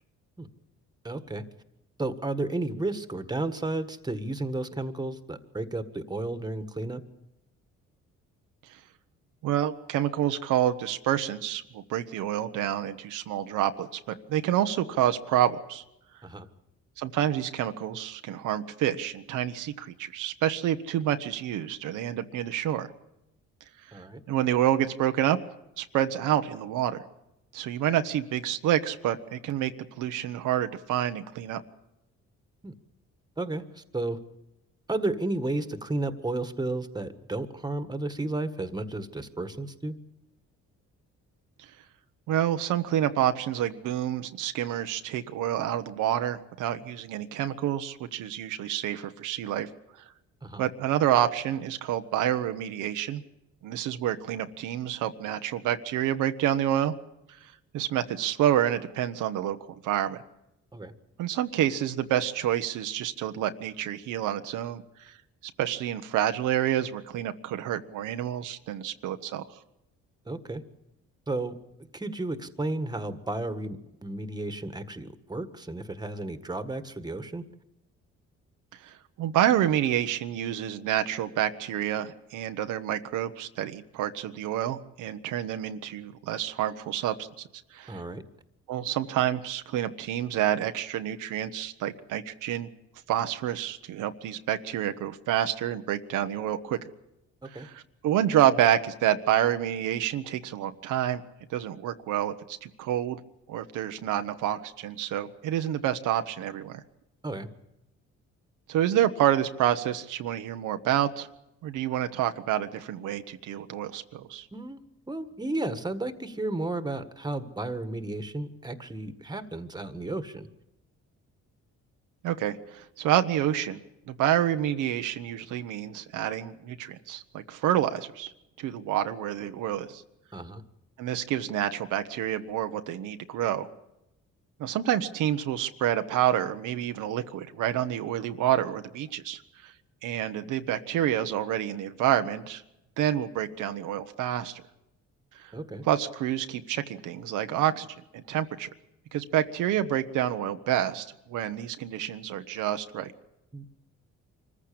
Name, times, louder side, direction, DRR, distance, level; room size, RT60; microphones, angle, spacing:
voice 1, 1.0-1.4 2.0-7.0 16.2-16.5 23.9-24.2 32.6-32.7 33.4-34.2 34.9-39.9 50.4-50.7 60.7-60.9 70.3-70.6 71.3-71.6 71.9-77.4 87.9-88.2 97.4-97.7 107.2-107.5 114.5-114.8 115.1-120.5 130.3-130.6 145.5-145.8 153.5-153.6, right 2 dB, 15° right, 11 dB, 1.7 m, -33 dB
voice 2, 9.4-14.0 14.3-15.8 17.0-22.9 24.3-25.4 25.8-27.0 27.5-29.7 30.0-31.6 42.3-49.7 50.6-53.2 53.6-56.9 57.7-59.6 59.8-60.2 61.2-65.1 65.6-69.4 78.8-87.3 87.7-88.0 88.7-92.7 93.1-96.8 97.5-101.2 101.5-103.2 103.5-106.8 108.7-111.3 111.6-114.5 122.2-123.8 124.1-128.3 128.6-130.0 131.0-133.7 134.6-139.7 140.0-142.6 143.0-144.6 145.4-145.5 145.8-147.9 148.1-148.7 149.1-153.1, right 11 dB, 90° right, 8 dB, 1.1 m, -28 dB
24.5 x 15.0 x 8.7 m, 0.89 s
cardioid pair, 90°, 30 cm